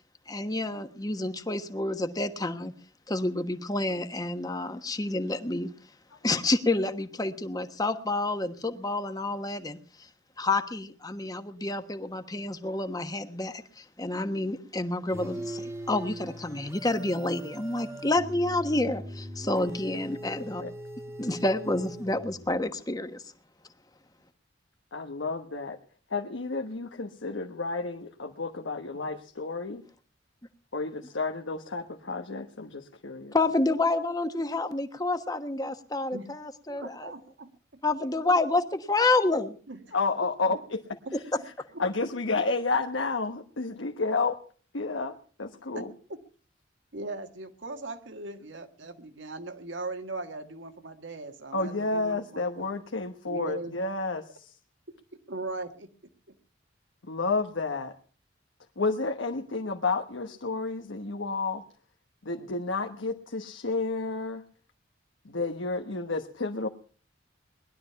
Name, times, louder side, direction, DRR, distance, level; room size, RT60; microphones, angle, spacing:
voice 1, 0.3-2.7 3.1-5.7 6.2-9.8 10.4-20.6 21.2-23.2 33.3-37.1 37.8-39.6, left 2 dB, 20° left, 8 dB, 1.2 m, -29 dB
sound 1, 15.1-22.6, right 1 dB, 15° right, 1.5 m, -41 dB
voice 2, 24.9-25.8 26.1-29.8 30.7-33.3 39.9-40.8 41.8-44.4 44.7-45.9 51.5-54.6 57.1-57.9 58.8-61.6 62.2-64.4 65.2-66.7, left 3 dB, 85° left, 5 dB, 1.2 m, -31 dB
voice 3, 36.7-38.1 39.7-39.8 41.1-41.2 41.7-41.8 45.7-46.2 46.9-52.6 53.3-53.8 55.3-55.9 56.3-56.4, right 2 dB, 75° right, 7 dB, 1.7 m, -39 dB
20.0 x 12.0 x 5.7 m, 0.44 s
head